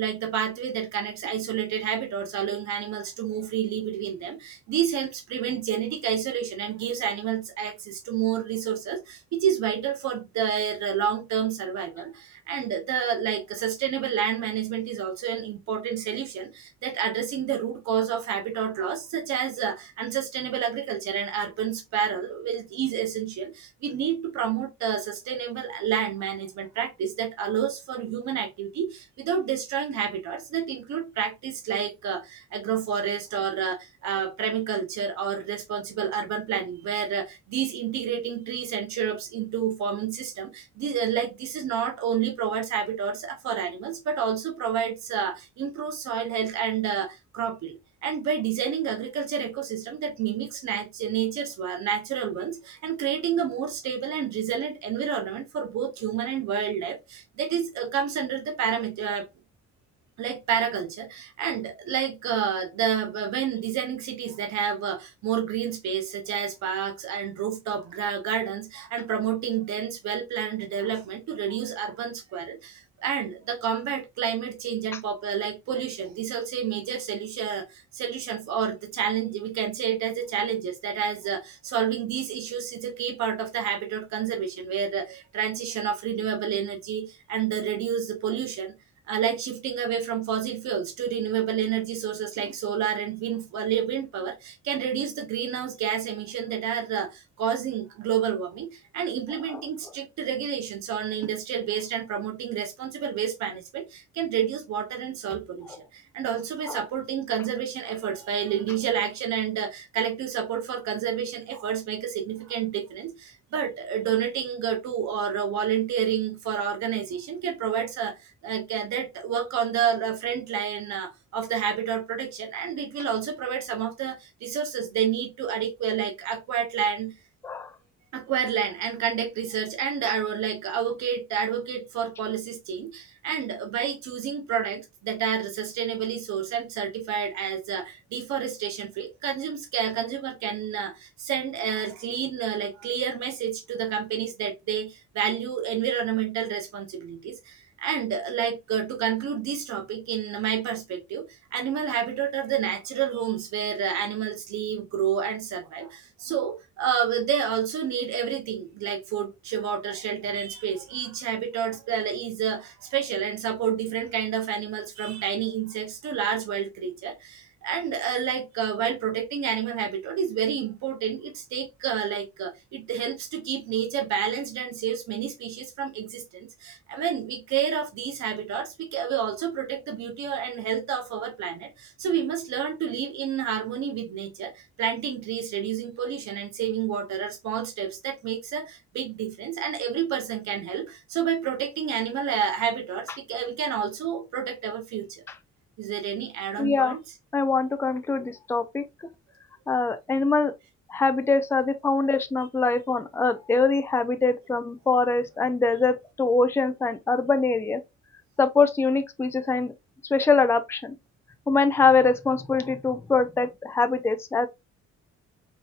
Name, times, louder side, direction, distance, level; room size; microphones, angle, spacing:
voice 1, 0.0-59.3 60.2-88.7 89.1-127.2 128.1-195.2 195.8-197.0, right 8 dB, 65° right, 0.8 m, -29 dB
voice 2, 196.6-196.9 197.3-198.9 199.7-200.5 200.9-207.8 208.4-209.7 210.0-210.9 211.5-214.5, left 4 dB, 10° left, 0.4 m, -23 dB
4.0 x 2.7 x 2.4 m
cardioid pair, 90°, 30 cm